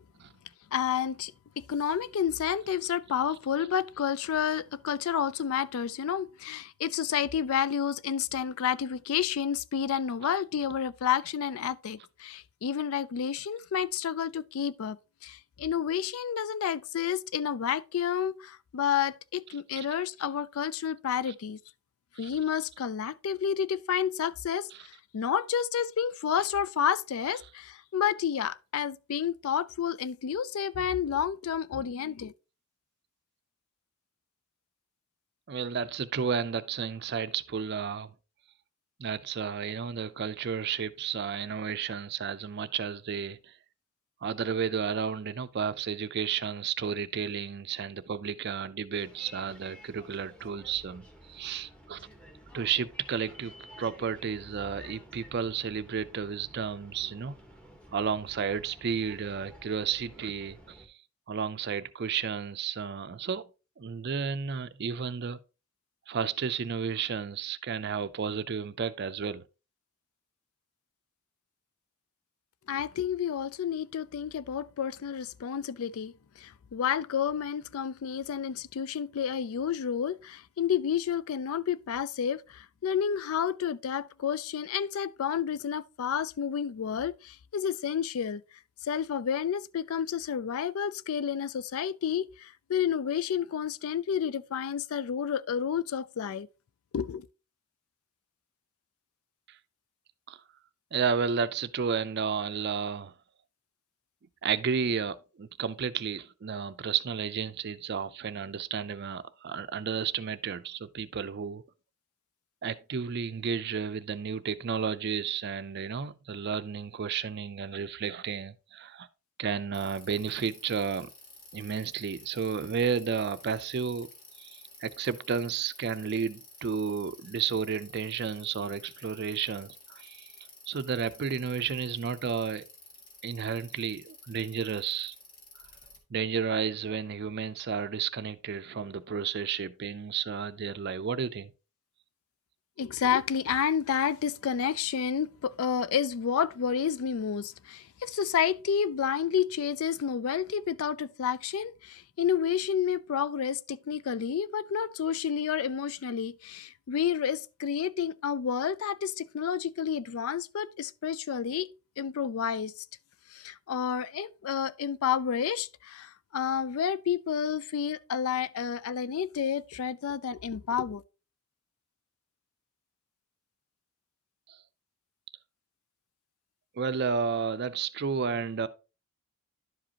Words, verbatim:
And economic incentives are powerful, but cultural uh, culture also matters, you know. If society values instant gratification, speed and novelty over reflection and ethics, even regulations might struggle to keep up. Innovation doesn't exist in a vacuum, but it mirrors our cultural priorities. We must collectively redefine success, not just as being first or fastest, but yeah, as being thoughtful, inclusive, and long term oriented. Well, that's uh, true, and that's uh, insightful. Uh, that's uh, you know the culture shapes uh, innovations as much as the other way around. You know, perhaps education, storytellings, and the public uh, debates are the curricular tools um, to shift collective properties. Uh, if people celebrate uh, wisdoms, you know, alongside speed, uh, curiosity, alongside cushions, uh, so then uh, even the fastest innovations can have a positive impact as well. I think we also need to think about personal responsibility. While governments, companies, and institutions play a huge role, individual cannot be passive. Learning how to adapt, question, and set boundaries in a fast-moving world is essential. Self-awareness becomes a survival skill in a society where innovation constantly redefines the ru- rules of life. Yeah, well, that's true, and uh, I'll uh, agree uh, completely. The personal agency is often understand, uh, underestimated. So people who actively engage uh, with the new technologies and you know the learning, questioning, and reflecting can uh, benefit uh, immensely. So where the passive acceptance can lead to disorientations or explorations. So the rapid innovation is not uh, inherently dangerous. Danger is when humans are disconnected from the process shaping uh, their life. What do you think? Exactly, and that disconnection p- uh, is what worries me most. If society blindly chases novelty without reflection, innovation may progress technically but not socially or emotionally. We risk creating a world that is technologically advanced but spiritually improvised or if, uh, impoverished, uh, where people feel ali- uh, alienated rather than empowered. Well, uh, that's true, and uh,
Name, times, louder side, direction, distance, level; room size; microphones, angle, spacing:
voice 1, 0.7-15.0 15.2-21.6 22.2-32.3 72.7-76.1 76.4-88.4 88.8-96.5 96.9-97.3 142.8-161.7 162.0-162.8 163.3-171.0, left 8 dB, 70° left, 0.4 m, -30 dB
voice 2, 35.5-38.1 39.0-43.4 44.2-52.1 52.5-57.4 57.9-60.9 61.3-63.5 63.8-65.4 66.1-69.4 100.3-100.4 100.9-103.1 104.4-111.6 112.6-119.1 119.4-121.1 121.5-124.1 124.4-130.3 130.7-132.7 133.2-135.1 136.1-141.5 174.5-174.6 176.7-178.7, right 6 dB, 50° right, 0.4 m, -32 dB
Bus, 48.9-60.9, equal, 5° left, 1.0 m, -52 dB
Bicycle, 119.7-136.0, left 2 dB, 40° left, 2.0 m, -52 dB
11.0 x 5.0 x 2.8 m
head